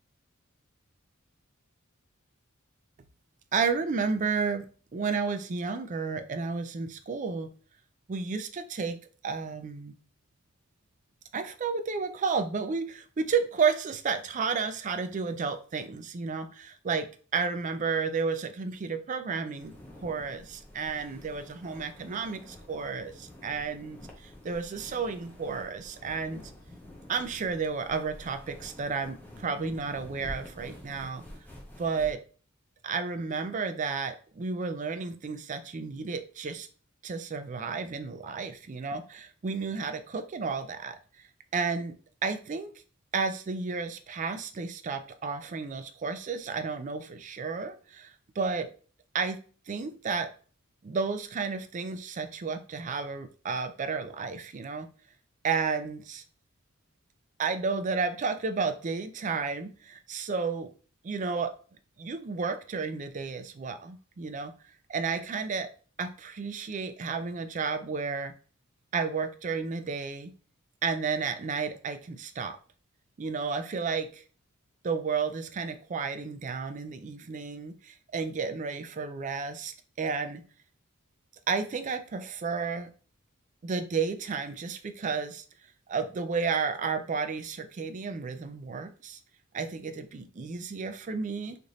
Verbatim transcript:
I remember when I was younger and I was in school, we used to take um, I forgot what they were called, but we we took courses that taught us how to do adult things. You know, like I remember there was a computer programming course, and there was a home economics course, and there was a sewing course, and I'm sure there were other topics that I'm probably not aware of right now, but I remember that we were learning things that you needed just to survive in life, you know? We knew how to cook and all that. And I think as the years passed, they stopped offering those courses. I don't know for sure, but I think that those kind of things set you up to have a, a better life, you know? And I know that I've talked about daytime, so you know, you work during the day as well, you know, and I kind of appreciate having a job where I work during the day and then at night I can stop. You know, I feel like the world is kind of quieting down in the evening and getting ready for rest, and I think I prefer the daytime just because of the way our, our body's circadian rhythm works. I think it'd be easier for me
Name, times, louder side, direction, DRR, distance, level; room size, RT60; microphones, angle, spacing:
voice 1, 3.5-4.7 4.9-7.5 8.1-9.0 9.2-9.9 11.3-19.7 20.0-26.4 27.1-31.2 31.8-32.2 32.8-36.7 37.0-41.0 41.5-41.9 42.2-42.7 43.1-48.7 49.1-49.4 49.7-50.3 50.8-54.9 55.4-56.2 57.4-60.7 61.0-61.5 62.0-64.5 64.9-65.7 66.0-68.3 68.9-70.3 70.8-72.6 73.2-74.2 74.8-80.4 81.5-82.9 83.6-85.4 85.9-89.2 89.5-91.6, right 5 dB, 35° right, 9 dB, 0.4 m, -32 dB
sound 1, 19.5-32.1, left 1 dB, 10° left, 0.6 m, -48 dB
3.2 x 2.5 x 3.9 m, 0.39 s
head